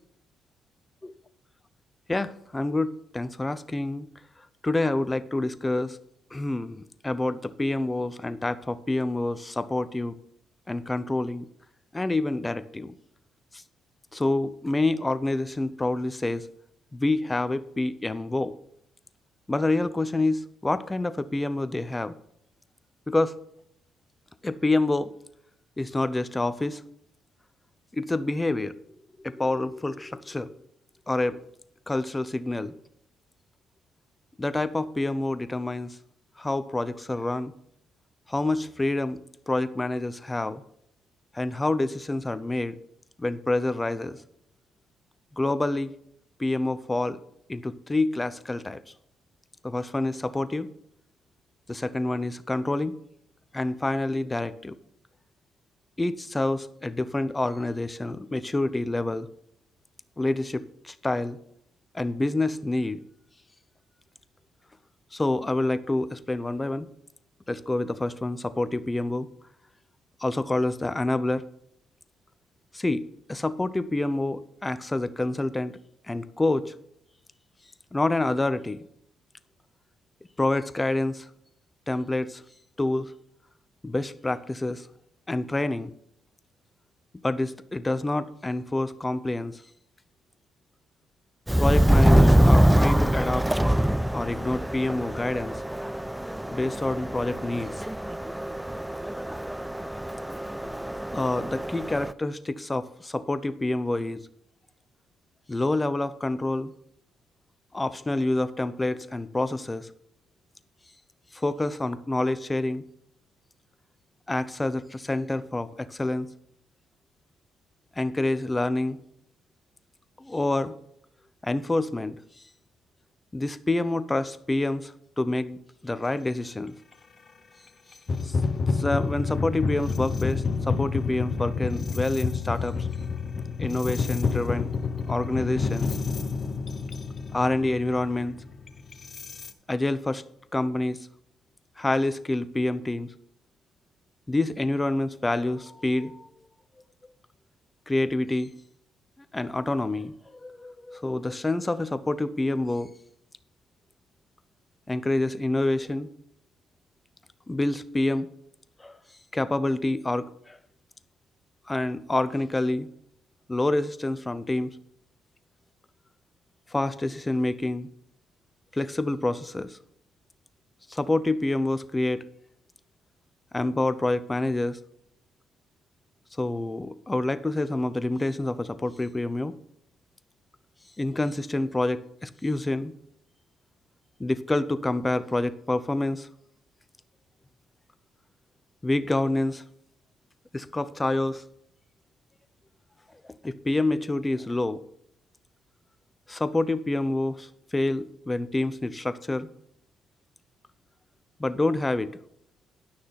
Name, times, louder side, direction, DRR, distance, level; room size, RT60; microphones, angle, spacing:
voice 1, 2.1-4.1 4.6-6.0 6.3-10.1 10.7-11.5 11.9-12.9 13.5-13.6 14.1-16.5 16.9-18.5 19.5-22.1 23.1-23.4 24.4-25.1 25.8-26.8 27.9-28.8 29.2-30.6 31.1-31.4 31.9-32.7 34.4-36.0 36.4-37.5 38.3-39.2 39.5-40.6 41.3-42.8 43.2-44.2 45.4-45.9 46.4-47.2 47.5-48.8 49.6-50.7 51.7-53.0 53.5-54.7 56.0-59.3 60.2-61.4 61.9-63.0 65.1-66.9 67.5-69.3 70.2-71.5 72.7-75.8 76.1-76.7 77.9-78.8 80.4-81.3 81.9-82.4 82.8-83.1 83.8-84.9 85.3-85.9 87.2-89.6 91.6-93.5 94.1-95.6 96.5-97.8 101.1-104.2 105.5-106.7 107.7-109.9 111.3-112.8 114.3-116.3 118.0-119.0 120.2-120.7 121.4-122.2 123.3-125.6 125.8-126.7 128.2-128.4 128.7-132.9 133.6-134.7 135.1-135.9 137.3-138.3 139.7-140.2 140.5-141.0 141.8-143.1 144.3-146.3 147.9-148.5 149.3-152.9 154.9-156.1 157.5-158.3 158.8-159.0 159.3-160.6 161.7-162.9 163.5-164.7 166.7-167.9 168.7-169.8 170.9-172.2 173.5-174.8 176.4-179.6 181.0-182.9 184.2-186.3 188.8-189.6 190.5-191.4 193.4-194.8 196.3-199.5 201.4-202.2, left 2 dB, 15° left, 13 dB, 0.8 m, -27 dB
Subway metro underground, 91.5-102.1, right 1 dB, 5° right, 0.3 m, -24 dB
sound 1, 126.9-127.0 127.9-139.5, left 5 dB, 35° left, 1.2 m, -29 dB
11.5 x 6.4 x 5.9 m, 0.71 s
cardioid pair, 90°, 0 cm